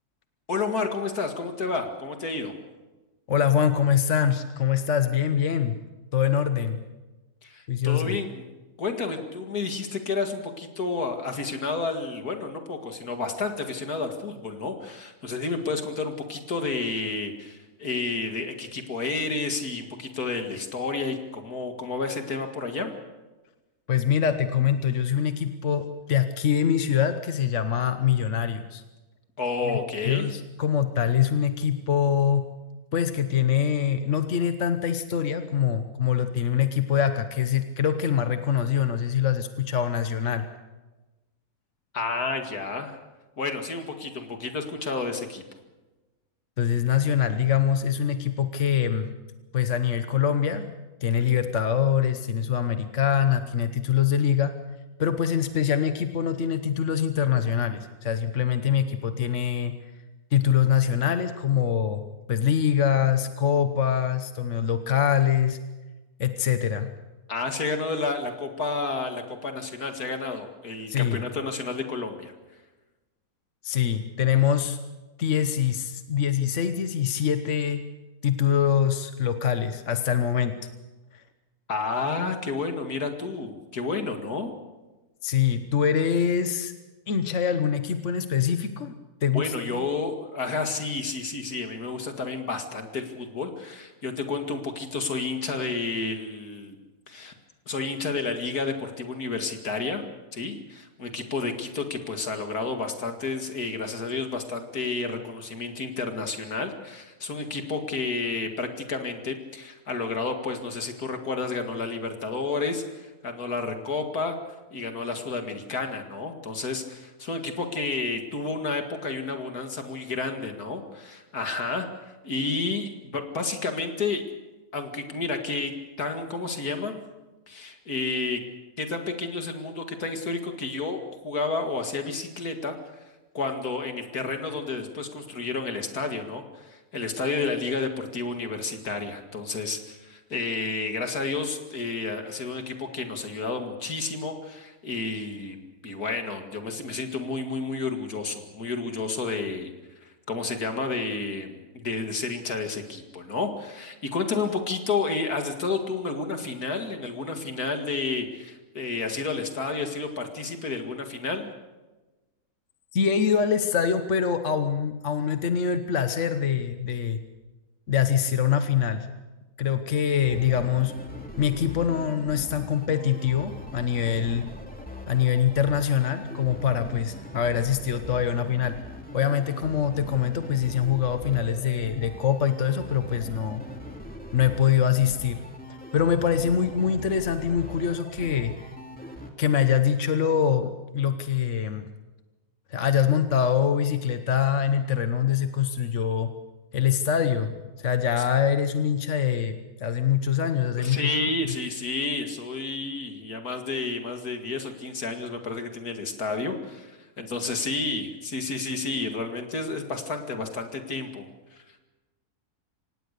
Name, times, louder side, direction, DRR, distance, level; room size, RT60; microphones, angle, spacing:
voice 1, 0.5-2.6 7.4-8.4 8.8-22.9 29.4-30.3 41.9-43.0 43.4-45.4 67.3-72.3 81.7-84.5 89.2-96.8 97.1-97.3 97.7-100.0 100.3-114.4 114.7-124.2 124.7-127.0 127.5-128.4 128.8-132.8 133.3-145.6 145.8-149.7 150.0-161.5 200.8-211.8, left 4 dB, 70° left, 5 dB, 2.6 m, -31 dB
voice 2, 3.3-5.7 6.1-6.8 7.7-8.2 23.9-25.8 26.1-28.8 29.6-32.4 32.9-40.5 46.6-49.1 49.5-50.7 51.0-54.5 55.0-59.7 60.3-62.0 62.3-65.6 66.2-66.9 70.9-71.2 73.6-74.8 75.2-77.8 78.2-80.5 81.1-81.2 85.2-86.7 87.1-88.9 89.2-89.9 162.9-167.2 167.9-169.1 169.6-170.9 171.4-174.4 175.1-178.7 179.1-183.6 184.3-185.4 185.9-188.5 189.4-191.9 192.7-196.3 196.7-201.1, left 9 dB, 55° left, 8 dB, 1.3 m, -24 dB
sound 1, 170.2-189.3, equal, 5° left, 2.6 m, -41 dB
25.5 x 18.5 x 6.7 m, 1.2 s
omnidirectional pair, 1.7 m